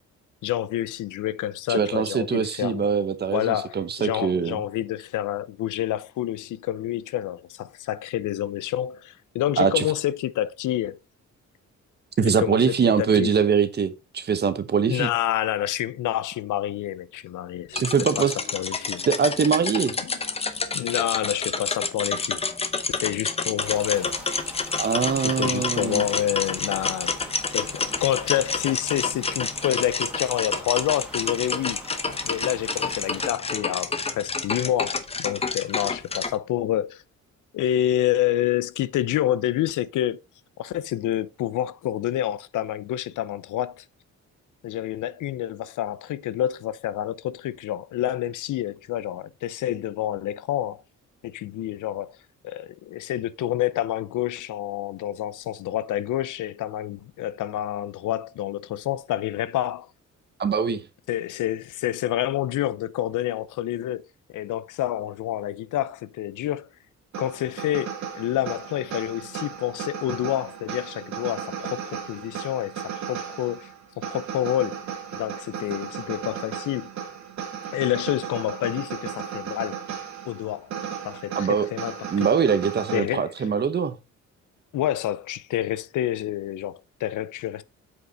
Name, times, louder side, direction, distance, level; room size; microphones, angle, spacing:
voice 1, 0.4-2.8 3.3-11.0 12.2-13.3 14.9-17.8 18.2-19.0 20.0-20.1 20.7-22.4 22.9-24.1 25.2-27.2 27.5-31.8 32.2-37.0 37.5-40.2 40.6-43.8 44.6-50.8 51.2-52.1 52.4-59.9 61.1-64.0 64.3-66.7 67.2-72.7 73.1-73.7 74.0-74.8 75.1-76.9 77.7-79.8 80.3-80.7 81.0-82.3 82.9-83.3 84.7-87.6, left 12 dB, 75° left, 0.6 m, -28 dB
voice 2, 1.7-4.6 9.6-9.8 12.2-15.1 17.7-18.4 19.1-19.9 24.8-26.1 60.4-60.8 81.3-81.7 82.1-84.0, right 6 dB, 35° right, 0.9 m, -23 dB
crazy toy, 17.7-36.3, left 4 dB, 20° left, 0.8 m, -29 dB
sound 1, 23.6-33.3, right 1 dB, 5° right, 1.9 m, -43 dB
sound 2, 67.1-83.0, right 8 dB, 65° right, 2.1 m, -35 dB
8.4 x 5.0 x 4.0 m
cardioid pair, 165°, 30 cm